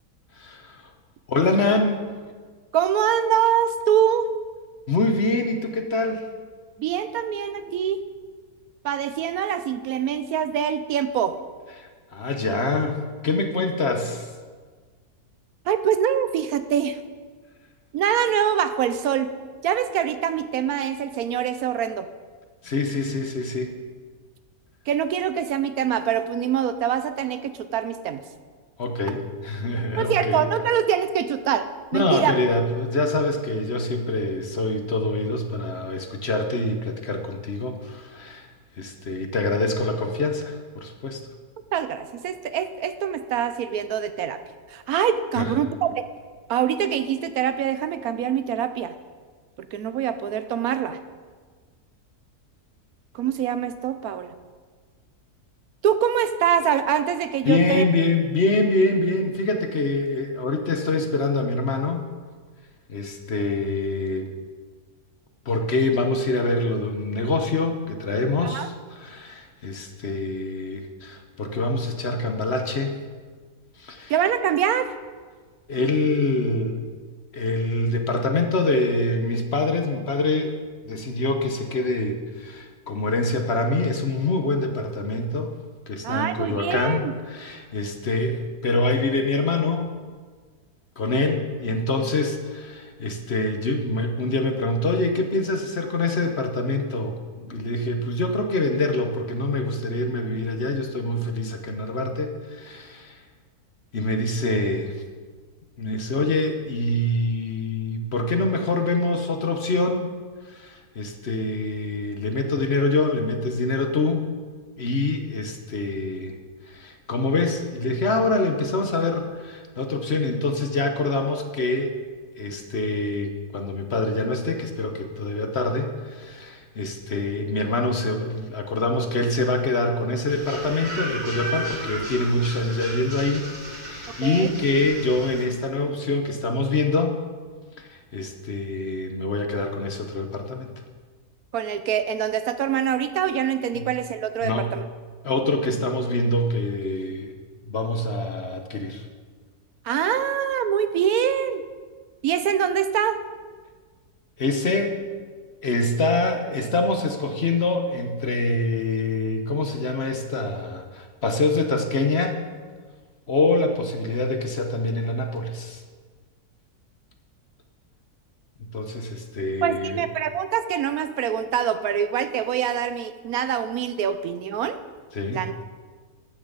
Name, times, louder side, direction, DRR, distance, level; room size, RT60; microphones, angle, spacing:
voice 1, 0.4-0.8 1.3-2.1 4.9-6.2 11.8-14.3 22.6-23.7 28.8-30.4 31.9-38.5 38.8-41.2 45.4-45.5 57.4-62.0 62.9-64.3 65.5-73.0 73.8-74.1 75.7-76.9 77.3-85.5 85.9-89.9 91.0-103.2 103.9-104.9 105.8-110.1 110.5-114.2 114.8-116.3 116.7-121.9 122.4-137.2 137.8-140.7 143.7-143.8 144.4-144.7 145.2-147.3 147.6-149.1 154.4-155.0 155.6-162.5 163.3-165.8 168.6-170.0 175.1-175.4, left 2 dB, 50° left, 5 dB, 1.1 m, -25 dB
voice 2, 2.7-4.3 6.8-8.0 8.8-11.3 15.7-17.0 17.9-19.3 19.6-22.1 24.9-28.2 30.0-31.7 31.9-32.4 41.7-44.4 44.7-46.0 46.5-48.9 49.7-51.0 53.1-54.3 55.8-57.9 68.4-68.7 74.1-74.9 86.0-87.1 134.2-134.6 141.5-144.9 149.8-151.6 152.2-153.2 169.6-174.8 175.3-175.7, right 9 dB, 75° right, 11 dB, 1.1 m, -24 dB
Hornbill flyby, 130.3-135.4, right 1 dB, 30° right, 2.8 m, -34 dB
14.0 x 10.0 x 4.0 m, 1.5 s
omnidirectional pair, 1.6 m